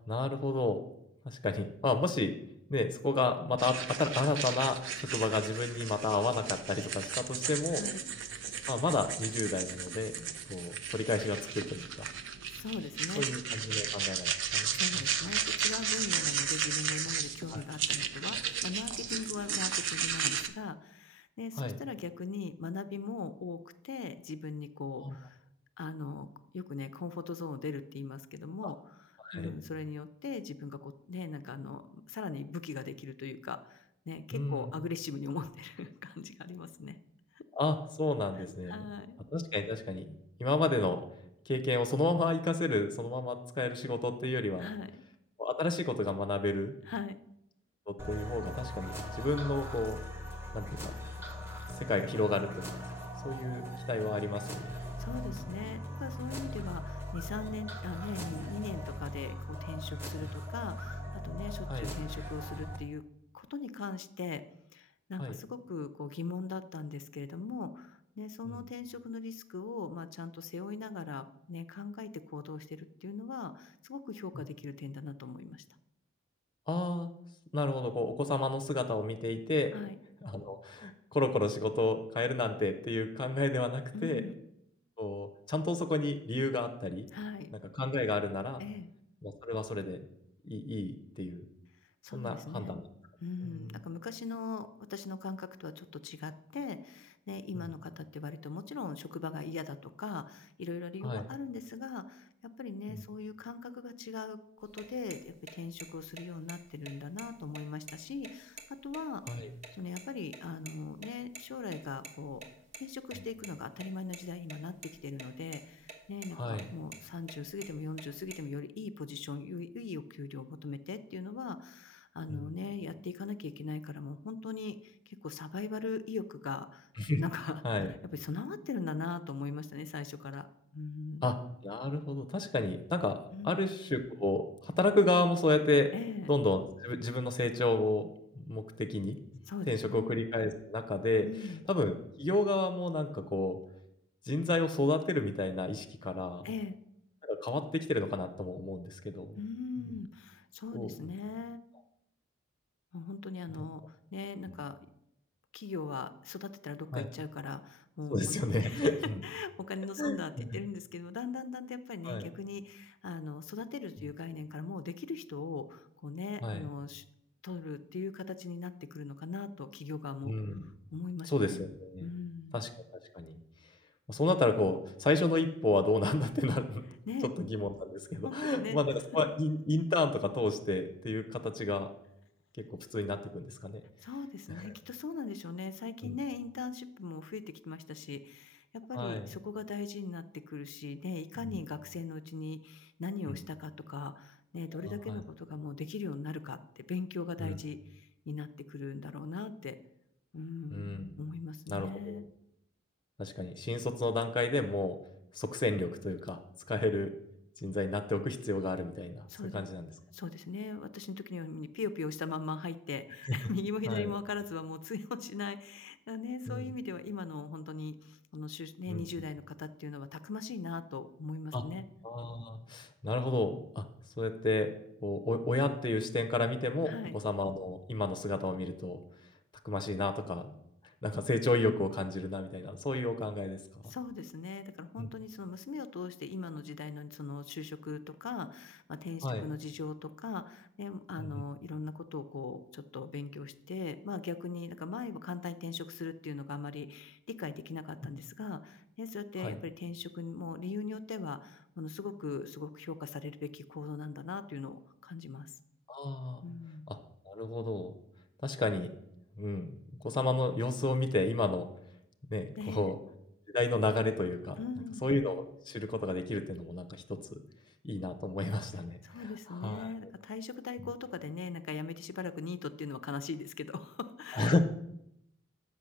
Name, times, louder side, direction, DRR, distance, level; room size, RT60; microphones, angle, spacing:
voice 1, 0.1-0.8 1.2-2.3 2.7-7.8 8.7-12.1 13.2-14.7 17.5-17.6 21.6-21.8 25.0-25.1 29.2-29.5 34.3-34.7 37.5-38.8 39.3-40.1 40.4-41.0 41.5-44.7 45.4-46.7 47.9-50.0 50.5-50.7 51.8-52.8 53.2-54.7 61.7-61.9 65.2-65.4 76.7-77.1 77.5-79.7 80.2-84.2 85.0-87.1 87.7-88.6 89.2-90.0 90.4-91.4 92.1-92.8 93.4-93.6 101.0-101.3 109.3-109.5 116.4-116.7 122.3-122.4 127.0-127.2 127.6-127.9 131.2-131.4 131.6-133.2 133.4-135.9 136.3-138.1 138.4-139.2 139.7-141.3 141.7-143.6 144.3-146.5 147.2-149.4 150.7-150.9 156.9-157.1 158.1-159.2 160.0-160.4 162.0-162.3 166.4-166.6 170.2-170.7 171.3-172.1 172.5-172.7 173.1-173.4 174.1-176.8 177.4-181.9 182.9-183.8 186.0-186.1 188.9-189.3 191.5-191.6 193.3-193.4 195.1-195.2 197.4-197.6 200.7-201.2 201.7-202.3 203.2-205.0 205.3-206.4 206.7-207.1 207.6-209.3 209.5-209.9 213.2-213.4 213.9-214.1 216.5-216.6 218.9-219.1 221.5-221.6 222.0-223.9 224.2-224.7 225.0-226.9 227.2-229.0 229.6-230.5 231.0-233.6 235.0-235.1 239.2-239.4 241.2-241.3 249.4-249.6 255.9-256.4 256.9-257.0 257.3-257.9 258.4-258.9 259.4-259.8 260.0-261.7 262.3-262.9 263.5-264.5 265.0-267.0 267.3-267.4 267.8-269.0 269.6-269.9 274.3-274.6, left 2 dB, 25° left, 8 dB, 0.5 m, -32 dB
sound 1, 3.6-20.5, right 8 dB, 75° right, 0.5 m, -35 dB
voice 2, 7.7-8.0 12.5-13.3 14.7-25.4 25.8-26.3 26.5-37.0 37.4-37.5 38.4-39.2 44.6-45.0 46.9-47.2 54.8-63.0 63.3-64.4 64.7-75.6 79.7-80.0 83.9-84.4 87.1-87.5 88.6-88.9 92.0-92.8 93.2-102.3 102.6-109.2 109.8-112.4 112.7-114.8 115.0-126.9 127.2-130.5 130.7-131.3 133.3-133.6 135.9-136.3 139.5-140.1 141.2-141.6 146.4-146.8 149.4-151.6 152.9-153.8 154.1-154.8 155.5-158.8 159.2-167.0 167.4-170.3 170.9-171.6 172.0-172.6 177.1-177.3 178.2-178.8 184.0-199.8 200.3-202.2 209.3-209.7 210.1-221.8 226.9-227.2 233.9-255.5 256.4-256.9 262.6-263.0 264.6-265.0 269.0-274.6, left 5 dB, 85° left, 13 dB, 0.4 m, -40 dB
sound 2, 48.0-62.8, equal, 10° right, 0.8 m, -40 dB
sound 3, 104.6-109.7 110.0-110.1 110.3-110.4 110.7-110.8 111.0-111.1 111.3-111.4 111.7-112.8 113.1-113.5 113.8-114.6 114.8-115.3 115.5-116.0 116.2-116.3 116.6-117.0 117.3-118.5, right 3 dB, 35° right, 1.1 m, -47 dB
6.8 x 5.3 x 6.2 m, 0.78 s
head